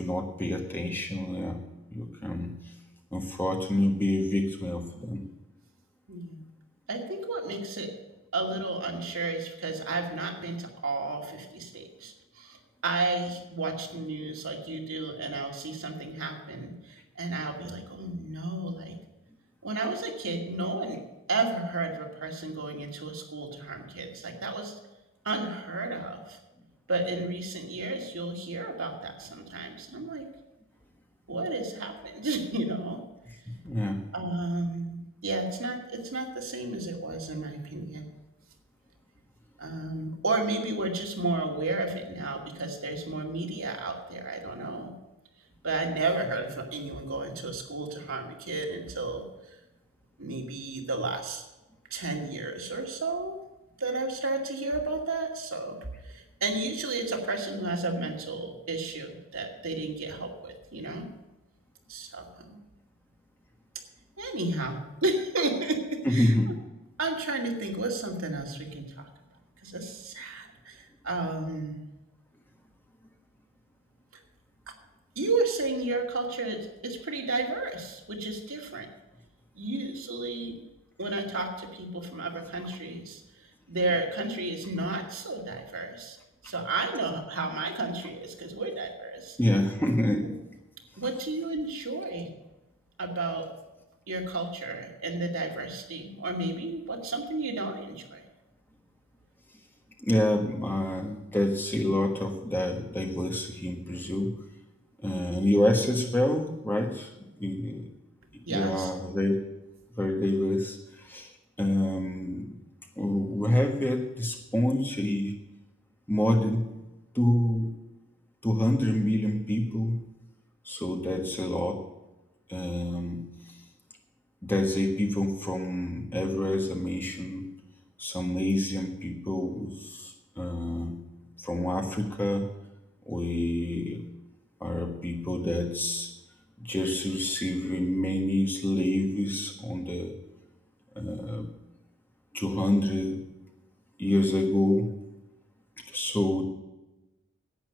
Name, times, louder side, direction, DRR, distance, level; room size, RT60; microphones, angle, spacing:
voice 1, 0.0-2.7 3.1-5.2 33.5-34.0 66.0-66.5 89.4-90.3 100.0-104.4 105.0-107.1 107.4-107.9 108.3-109.4 110.0-111.3 111.6-112.6 113.0-115.4 116.1-116.7 117.1-117.7 118.4-120.1 120.6-121.8 122.5-123.5 124.4-127.5 128.0-131.0 131.4-132.5 133.1-134.0 134.6-136.1 136.6-140.1 140.9-141.5 142.3-143.2 144.0-144.9 145.8-146.4, left 1 dB, 10° left, 3 dB, 1.4 m, -28 dB
voice 2, 6.1-6.4 6.9-7.9 8.3-19.0 19.6-21.0 21.3-24.8 25.2-26.4 26.9-30.2 31.3-33.0 34.1-38.0 39.6-44.9 45.6-49.2 50.2-51.4 51.9-53.4 53.8-55.8 56.0-61.0 61.9-62.6 64.2-66.3 67.0-69.1 69.6-71.9 75.2-78.9 79.5-80.6 81.0-83.2 83.7-86.2 86.4-89.4 90.2-90.3 91.0-92.3 93.0-93.5 94.1-98.2 108.5-108.9, right 2 dB, 80° right, 2 dB, 2.3 m, -32 dB
11.0 x 8.9 x 6.5 m, 1.0 s
head